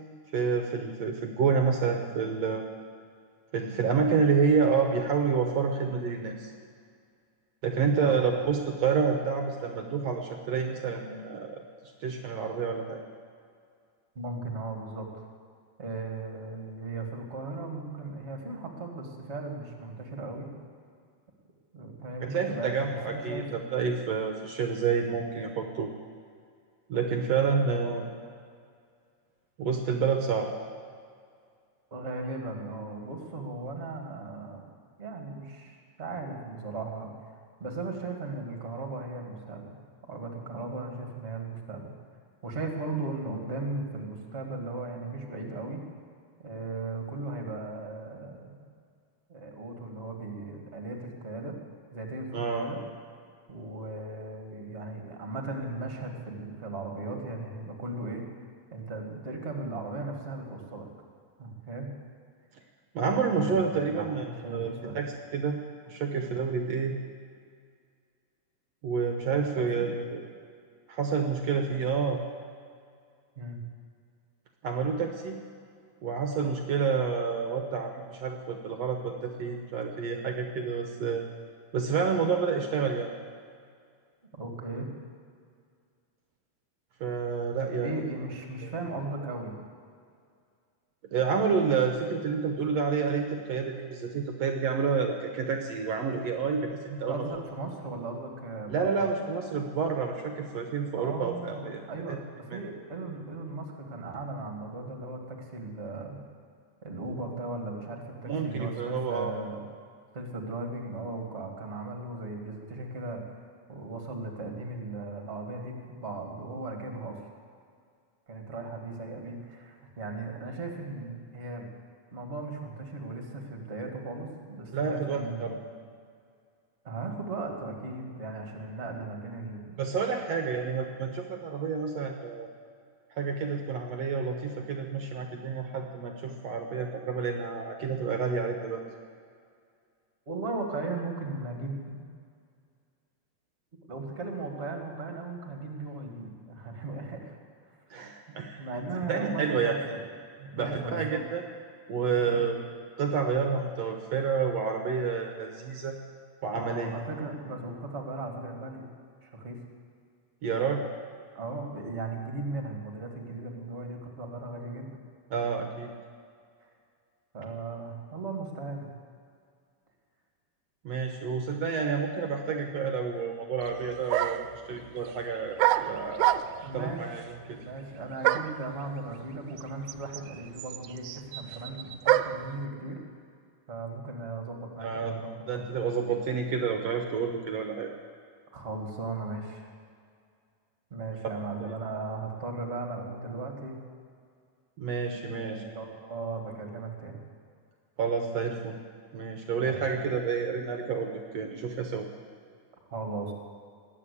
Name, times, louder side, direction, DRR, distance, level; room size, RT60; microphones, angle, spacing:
voice 1, 0.3-2.6 3.5-6.5 7.6-11.6 12.0-13.0 22.2-25.9 26.9-28.0 29.6-30.5 52.3-52.7 62.9-65.6 65.9-66.9 68.8-70.2 70.9-72.2 74.6-75.4 76.0-81.2 81.7-83.1 87.0-88.1 88.6-88.7 91.1-97.2 98.7-101.8 102.1-102.2 102.5-102.6 108.3-109.3 124.7-125.6 129.8-132.5 133.2-138.8 147.9-148.6 149.1-149.8 150.5-151.4 151.9-152.6 153.0-156.0 156.4-157.0 160.4-160.8 165.3-165.9 170.8-177.2 177.5-177.6 184.8-185.2 185.5-187.9 194.8-195.6 198.0-198.7 199.1-202.1, right 5 dB, 70° right, 4 dB, 1.6 m, -29 dB
voice 2, 14.1-15.3 15.8-20.5 21.7-23.5 27.7-28.1 31.9-34.6 35.0-37.1 37.6-39.7 40.1-41.9 42.4-45.9 46.4-48.6 49.3-51.6 51.9-52.8 53.5-58.2 58.7-60.9 61.4-61.9 63.5-65.0 69.7-69.9 73.3-73.6 84.3-84.9 87.8-89.6 97.1-99.0 100.9-106.2 106.8-109.6 110.1-113.2 113.7-117.2 118.3-121.6 122.1-125.6 126.8-129.7 140.2-142.1 143.9-147.4 147.6-147.7 148.6-150.0 150.4-151.2 152.3-152.4 156.5-158.9 159.2-159.6 161.3-164.9 167.3-168.8 176.6-177.1 177.5-183.0 183.7-185.7 188.5-189.6 190.9-193.8 195.3-197.2 199.6-200.1 202.9-203.3, right 3 dB, 30° right, 3 dB, 1.2 m, -37 dB
sound 1, 173.6-173.7 174.1-174.6 175.6-176.7 178.2-178.6 179.6-179.7 179.9-182.5, right 15 dB, 85° right, 2.4 m, -26 dB
20.0 x 8.5 x 8.4 m, 2.2 s
omnidirectional pair, 4.1 m